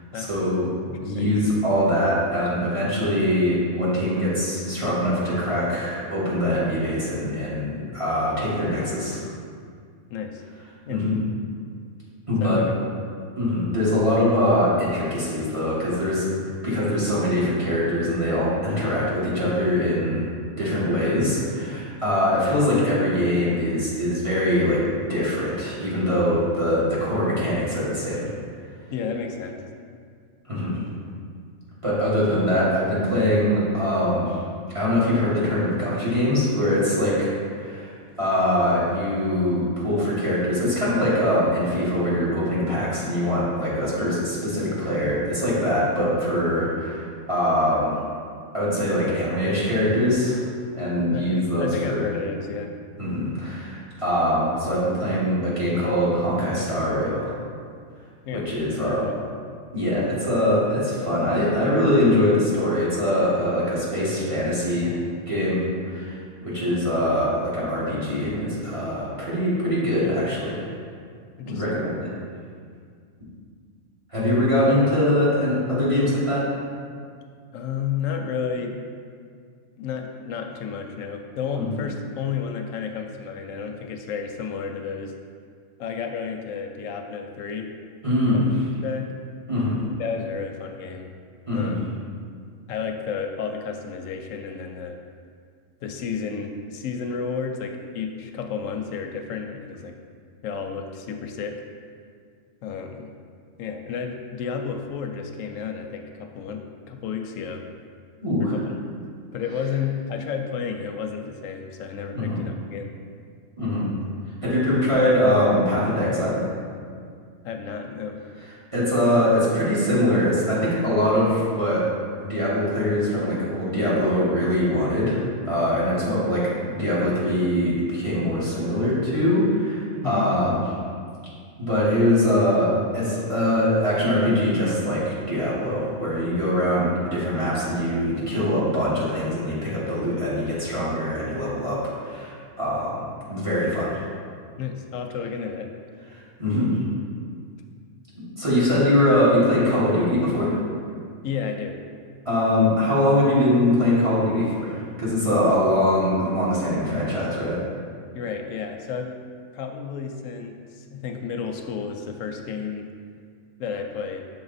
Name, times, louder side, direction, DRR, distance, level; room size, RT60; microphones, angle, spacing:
voice 1, 0.1-0.7 1.0-9.3 10.9-11.2 12.3-12.6 13.4-16.3 16.6-20.3 20.6-28.2 30.4-30.7 31.8-34.3 34.7-37.9 38.2-47.9 48.5-50.4 50.7-52.0 53.0-57.3 58.3-59.0 59.7-64.9 65.3-70.6 71.4-72.1 74.1-76.4 81.6-81.7 88.0-88.4 89.5-89.8 91.5-91.7 108.2-108.6 112.1-112.4 113.6-113.8 114.4-116.4 118.7-121.8 122.2-130.6 131.6-143.0 143.3-144.0 146.4-146.7 148.4-150.6 152.2-157.6, left 1 dB, 25° right, -9 dB, 1.6 m, -23 dB
voice 2, 0.9-1.3 10.1-10.4 10.9-11.0 12.4-12.6 28.9-29.6 51.1-52.7 58.3-59.2 71.4-71.8 74.7-74.8 77.5-78.8 79.8-85.1 85.8-87.7 88.8-89.1 90.0-91.1 91.5-91.8 92.7-95.0 95.8-99.9 100.4-101.6 102.6-103.1 103.6-106.6 106.9-107.6 108.4-108.6 109.3-112.9 117.4-118.2 130.0-130.3 144.6-145.7 151.2-151.7 158.1-159.1 159.5-162.9 163.6-164.2, left 6 dB, 90° left, 4 dB, 1.0 m, -31 dB
6.7 x 3.9 x 4.0 m, 2.1 s
omnidirectional pair, 1.3 m